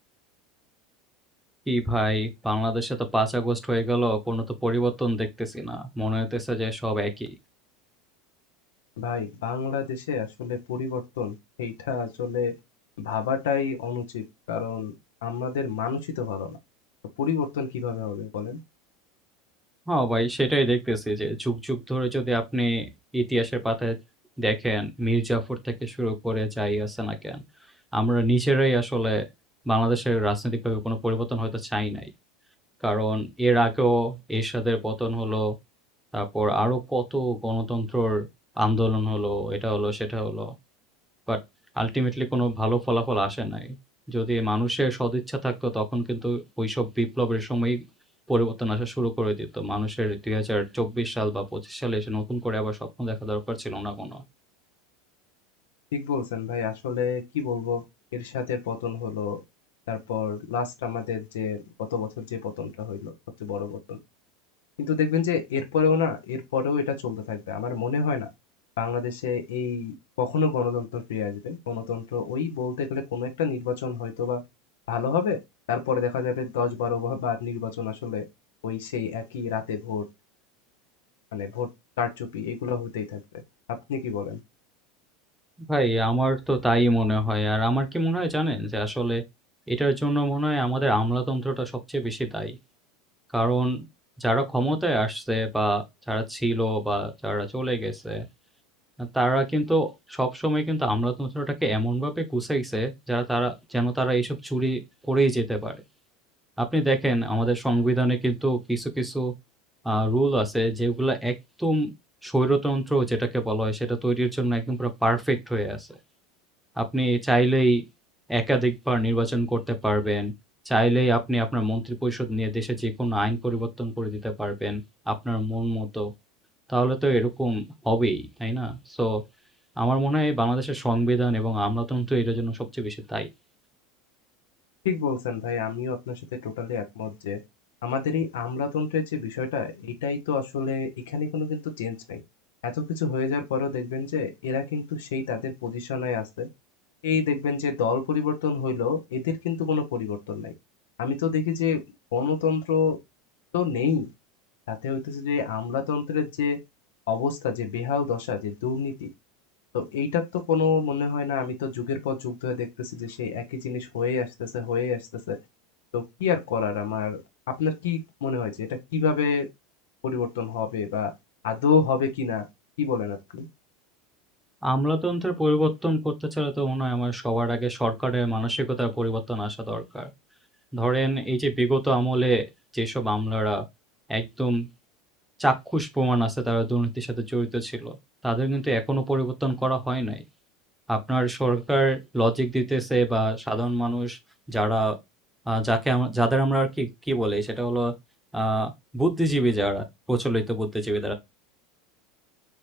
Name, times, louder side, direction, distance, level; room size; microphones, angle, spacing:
voice 1, 1.7-7.3 19.9-24.0 24.4-27.4 27.9-29.3 29.7-32.1 32.8-35.5 36.1-38.3 38.6-40.5 41.3-41.4 41.8-43.8 44.1-47.8 48.3-54.2 85.7-89.2 89.7-92.6 93.3-93.8 94.2-98.2 99.0-105.8 106.6-109.3 109.8-111.9 112.2-115.9 116.8-117.8 118.3-120.3 120.7-126.1 126.7-129.2 129.8-133.3 174.6-180.1 180.7-182.5 182.7-183.6 184.1-184.7 185.4-187.9 188.2-190.2 190.9-194.2 194.5-195.0 195.5-197.9 198.3-201.1, right 1 dB, 5° right, 0.9 m, -25 dB
voice 2, 9.0-12.5 13.0-14.9 15.2-16.5 17.2-18.6 55.9-57.8 58.1-59.4 59.9-63.1 63.4-64.0 64.8-68.3 68.8-74.4 74.9-75.4 75.7-78.2 78.6-80.1 81.3-81.7 82.0-83.2 83.9-84.4 134.8-137.4 137.8-142.2 142.6-146.5 147.0-150.5 151.0-151.8 152.1-153.0 153.5-154.1 154.7-156.6 157.1-159.1 159.7-165.4 165.9-167.2 167.5-169.5 170.0-171.1 171.4-172.4 172.8-173.5, left 6 dB, 80° left, 0.9 m, -28 dB
4.7 x 2.9 x 3.2 m
hypercardioid pair, 105°, 0 cm